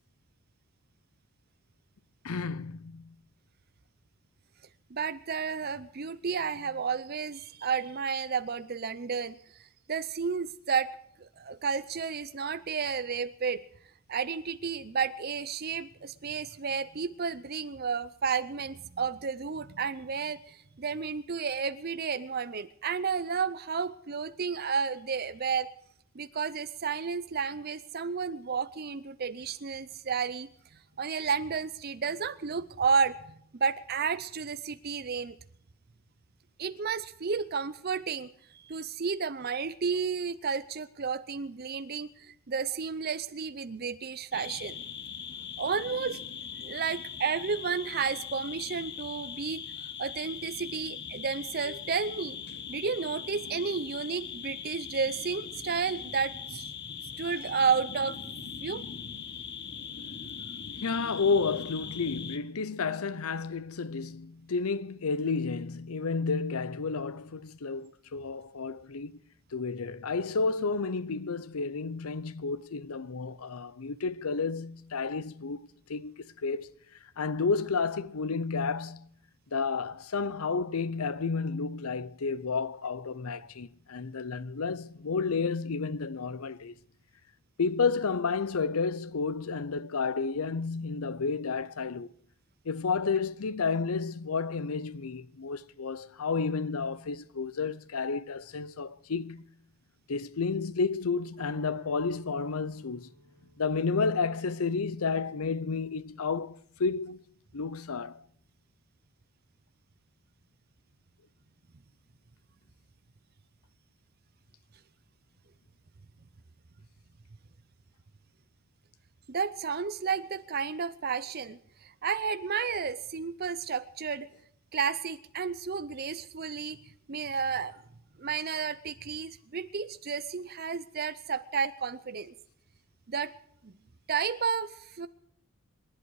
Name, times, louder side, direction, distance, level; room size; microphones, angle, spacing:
voice 1, 2.2-3.1 60.8-69.2 69.5-76.7 77.2-79.1 79.5-86.7 87.6-92.1 92.6-99.4 100.1-103.1 103.6-107.2 107.5-108.2, left 4 dB, 80° left, 0.7 m, -31 dB
voice 2, 4.9-9.6 9.9-10.9 11.2-13.6 14.1-25.7 26.2-30.5 31.0-33.1 33.5-35.4 36.6-44.8 45.6-46.2 46.6-49.6 50.0-52.4 52.7-56.7 57.2-58.2 58.6-58.8 119.3-124.3 124.7-126.8 127.1-127.8 128.2-132.3 133.1-133.3 133.6-133.7 134.1-135.1, right 6 dB, 45° right, 0.6 m, -32 dB
sound 1, 44.3-62.4, left 7 dB, 50° left, 1.2 m, -41 dB
Guitar, 101.3-107.4, right 2 dB, 75° right, 2.0 m, -59 dB
27.0 x 11.0 x 4.7 m
head